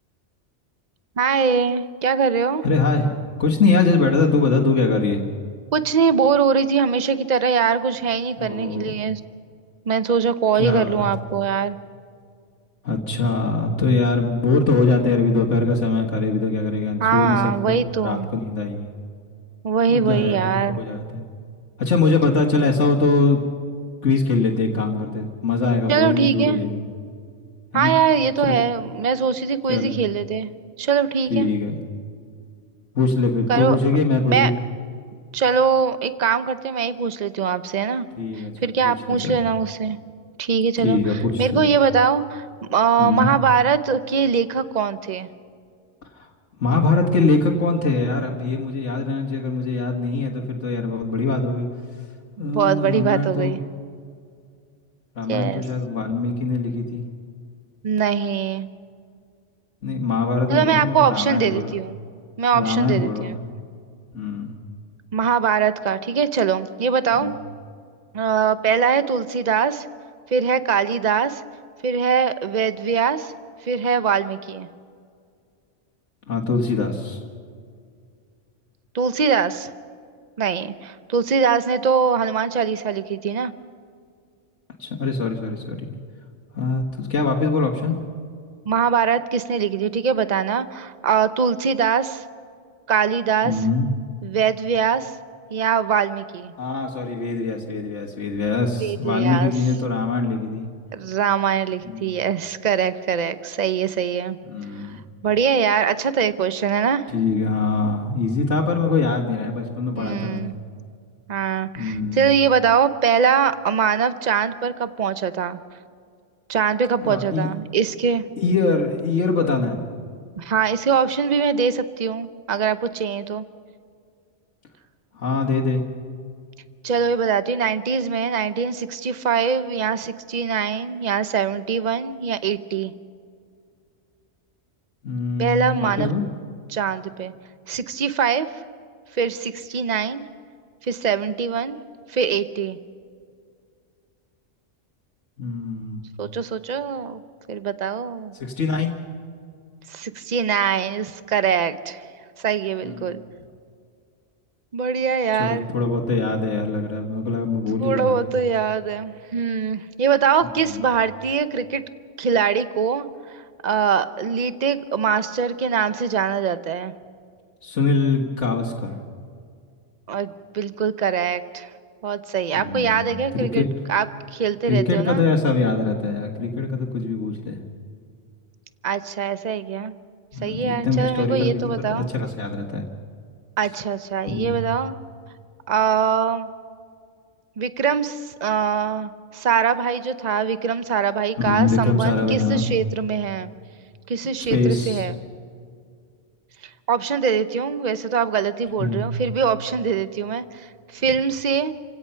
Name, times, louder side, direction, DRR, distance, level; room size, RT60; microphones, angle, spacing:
voice 1, 1.2-2.6 5.7-9.2 9.9-11.8 17.0-18.3 19.6-20.8 25.9-26.6 27.7-30.5 30.8-31.5 33.5-33.8 34.3-34.5 35.3-38.1 38.4-40.0 40.4-45.3 52.4-53.6 55.2-55.6 57.8-58.7 60.5-62.0 62.4-63.4 65.1-67.3 68.1-69.9 70.3-71.4 71.8-73.3 73.6-74.7 78.9-79.7 80.4-83.5 88.7-92.2 92.9-93.5 94.2-95.1 95.5-96.5 98.8-99.5 100.9-104.4 105.2-107.1 109.9-110.5 111.3-115.6 116.5-118.2 120.4-123.4 126.8-132.9 135.4-136.1 136.7-137.3 137.7-138.5 139.2-140.2 140.9-141.8 142.1-142.8 146.2-147.2 147.5-148.3 149.9-152.0 152.4-153.2 154.7-155.7 157.8-161.8 162.2-166.9 170.1-171.7 172.0-174.0 174.3-175.2 178.8-179.9 180.4-182.1 183.6-184.9 185.7-186.5 187.6-193.5 194.1-195.1 196.9-200.7 200.9-201.7, right 7 dB, 40° right, 13 dB, 0.8 m, -22 dB
voice 2, 2.6-5.2 8.4-8.9 10.6-11.1 12.8-18.9 19.9-21.3 21.8-23.4 24.0-26.8 27.7-27.9 28.4-28.5 29.7-30.0 31.3-31.8 32.9-34.5 38.2-38.5 38.8-39.4 40.8-41.7 43.0-43.3 46.6-51.7 52.4-53.6 55.2-57.0 59.8-61.7 62.5-63.5 64.1-64.5 67.1-67.3 76.3-77.2 84.8-85.9 86.5-88.0 93.4-93.9 96.6-100.6 101.8-102.1 104.5-105.0 107.1-110.5 111.8-112.3 117.0-117.5 118.4-119.8 125.1-125.8 135.0-136.2 145.4-146.0 148.3-148.9 152.8-153.2 155.4-158.3 160.7-160.8 167.6-169.0 172.5-173.7 174.7-177.6 180.3-182.8 184.3-184.5 191.4-192.7 194.5-195.1 198.8-199.0, left 3 dB, 85° left, -2 dB, 2.0 m, -22 dB
29.0 x 17.0 x 5.7 m, 2.2 s
omnidirectional pair, 1.2 m